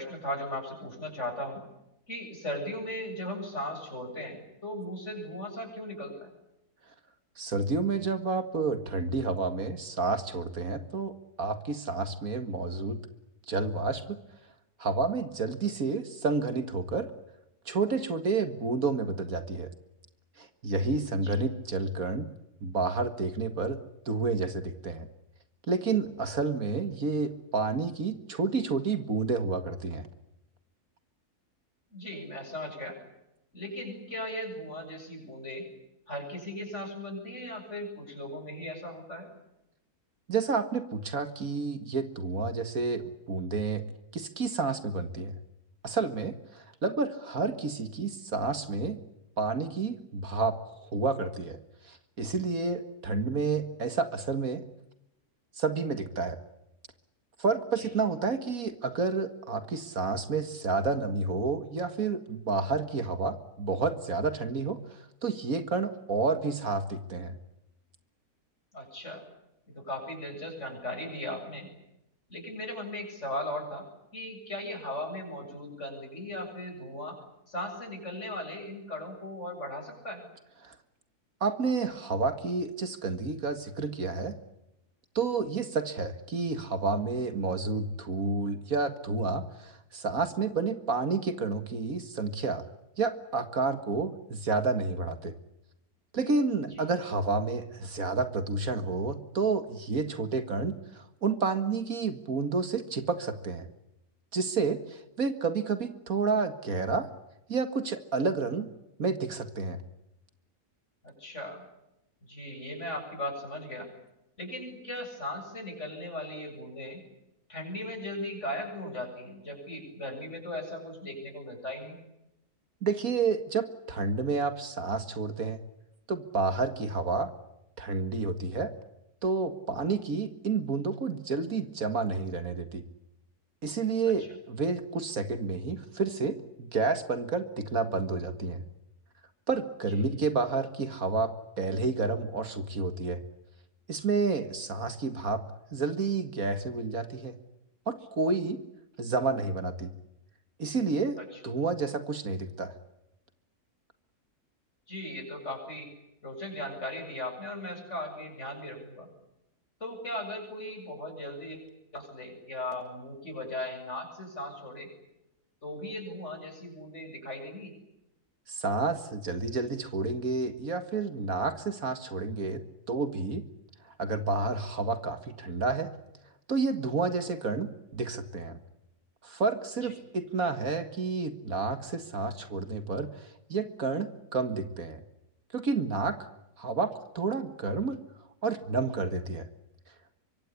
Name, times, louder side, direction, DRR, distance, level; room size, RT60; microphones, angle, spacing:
voice 1, 0.0-1.6 2.1-6.3 21.2-21.4 31.9-33.0 33.5-35.7 36.1-39.3 57.8-57.9 68.7-69.2 69.7-71.7 72.3-73.8 74.1-77.2 77.5-80.3 96.7-96.8 111.0-111.6 112.2-113.9 114.4-117.0 117.5-122.0 134.2-134.4 151.2-151.4 154.9-155.9 156.2-159.1 159.8-161.6 161.9-164.9 165.6-167.7 179.8-179.9, left 1 dB, 50° left, 4 dB, 8.2 m, -38 dB
voice 2, 7.4-11.1 11.4-13.0 13.5-14.2 14.8-17.1 17.7-19.7 20.4-22.3 22.6-23.8 24.1-25.1 25.7-30.1 40.3-43.8 44.1-45.3 45.8-49.0 49.4-51.6 51.8-54.6 55.6-56.4 57.4-67.4 80.6-80.8 81.4-84.3 85.2-92.6 93.0-95.3 96.1-103.7 104.3-107.1 107.5-108.7 109.0-109.8 122.8-125.6 126.1-127.3 127.8-128.7 129.2-132.8 133.6-138.6 139.5-143.2 143.9-147.3 147.9-148.6 149.0-149.9 150.6-151.2 151.4-152.7 168.5-173.4 174.0-175.9 176.5-178.6 179.2-185.0 185.5-186.2 186.6-188.0 188.4-189.5, right 4 dB, 65° right, 10 dB, 2.3 m, -30 dB
24.5 x 24.0 x 8.5 m, 0.88 s
omnidirectional pair, 1.6 m